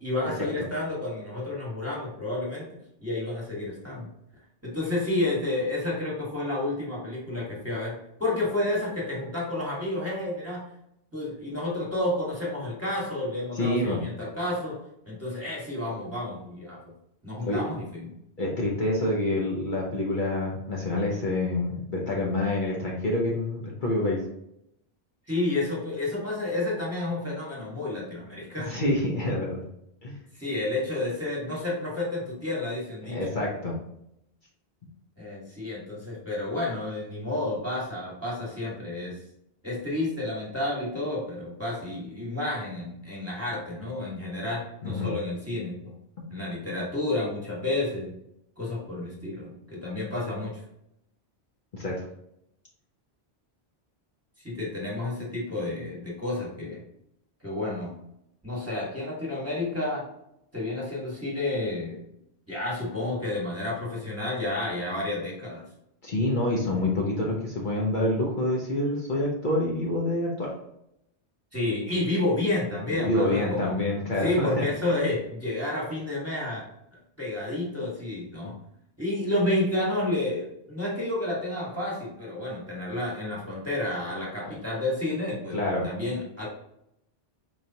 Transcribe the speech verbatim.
y van a seguir estando cuando nosotros nos muramos, probablemente, y ahí van a seguir estando. Entonces sí, este, esa creo que fue la última película que fui a ver, porque fue de esas que te juntás con los amigos, hey, mira, y nosotros todos conocemos el caso, le hemos dado sí, seguimiento al caso, entonces, eh, sí, vamos, vamos, y ya, pues, nos juntamos Oye, y fuimos. es triste eso de que el- las películas nacionales se destacan más en el extranjero que en el propio país. Sí, eso, eso pasa, ese también es un fenómeno muy latinoamericano. Sí, es verdad. Sí, el hecho de ser, no ser profeta en tu tierra, dice el dicho. Exacto. Eh, sí, entonces, pero bueno, eh, ni modo, pasa, pasa siempre. Es, es triste, lamentable y todo, pero pasa. Y, y más en, en las artes, ¿no? En general, no Ujú. solo en el cine, pues, en la literatura muchas veces, cosas por el estilo, que también pasa mucho. Exacto. Sí, te, tenemos ese tipo de, de cosas que, que, bueno, no sé, aquí en Latinoamérica se viene haciendo cine, ya supongo que de manera profesional, ya, ya varias décadas. Sí, no, y son muy poquitos los que se pueden dar el lujo de decir soy actor y vivo de actuar. Sí, y vivo bien Y también, vivo va, bien como, también, claro. sí, porque eso de llegar a fin de mes a- pegadito, sí, ¿no? Y los mexicanos, le, no es que digo que la tengan fácil, pero bueno, tenerla en la frontera a la capital del cine, pues Claro. también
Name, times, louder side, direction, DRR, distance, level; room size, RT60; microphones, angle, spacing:
voice 1, 0.0-2.7 3.0-4.1 4.6-10.6 11.1-14.8 15.0-16.8 17.2-18.1 25.3-28.8 30.3-33.3 35.2-39.2 39.6-45.9 46.3-48.1 48.6-50.6 54.4-56.8 57.4-58.0 58.4-60.0 60.5-62.0 62.5-65.6 71.5-73.9 74.2-76.6 77.2-78.5 79.0-86.5, left 2 dB, 15° right, -5 dB, 1.3 m, -30 dB
voice 2, 13.5-14.0 17.4-17.6 18.4-24.2 28.7-29.6 30.0-30.2 33.1-33.8 44.8-45.2 51.7-51.9 66.0-70.5 72.9-74.7 85.5-85.8, left 1 dB, 50° left, -3 dB, 0.9 m, -27 dB
4.7 x 3.2 x 2.8 m, 0.78 s
omnidirectional pair, 1.1 m